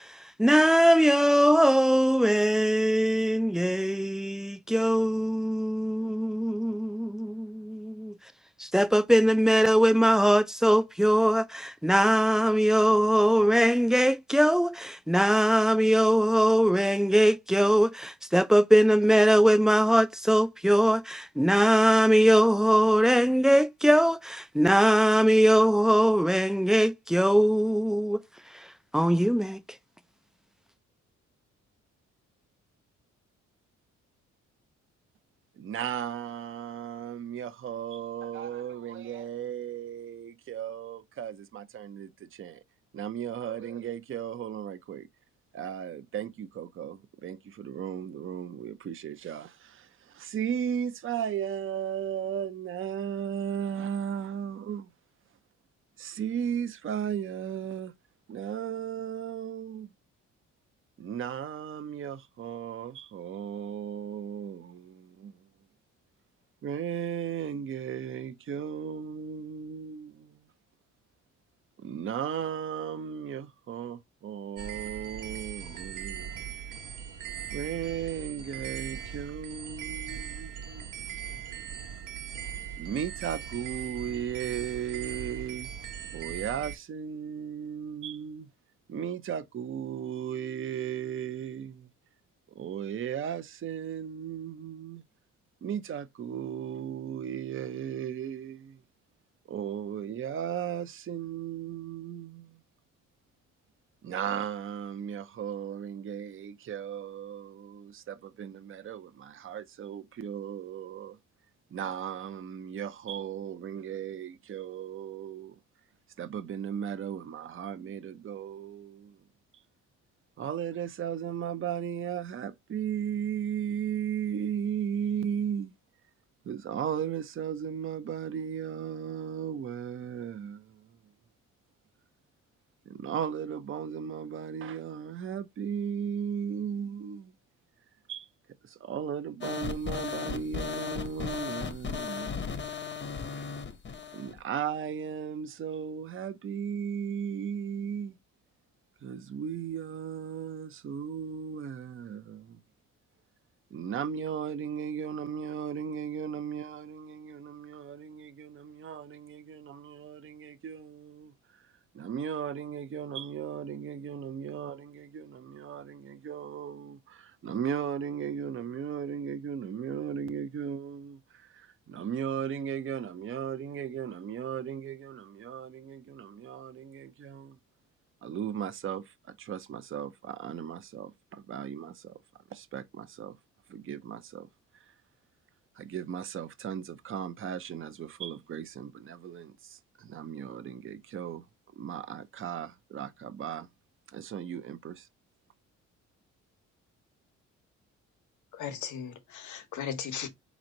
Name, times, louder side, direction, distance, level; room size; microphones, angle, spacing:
voice 1, 0.0-8.2 8.6-28.2 28.5-28.7 28.9-29.6, equal, ahead, 0.4 m, -21 dB
voice 2, 35.6-42.6 42.9-45.1 45.5-54.9 56.0-57.9 58.3-59.9 61.0-65.5 66.6-70.4 71.8-76.5 77.5-81.1 82.8-88.5 88.9-91.9 92.5-95.0 95.6-98.8 99.5-102.6 104.0-111.2 111.7-115.6 116.2-119.2 120.4-125.7 126.4-131.0 132.9-137.3 138.1-138.3 138.6-142.5 144.1-148.1 149.0-152.6 153.7-161.7 161.9-177.6 178.2-182.2 182.5-183.4 183.7-184.5 185.8-191.4 191.8-193.7 194.1-195.1, right 8 dB, 45° right, 0.6 m, -36 dB
sound 1, 74.6-86.8, right 8 dB, 80° right, 1.1 m, -39 dB
sound 2, 139.4-144.4, left 6 dB, 40° left, 0.8 m, -36 dB
voice 3, 198.5-200.3, left 8 dB, 75° left, 1.2 m, -37 dB
4.2 x 3.1 x 3.8 m
cardioid pair, 90°, 30 cm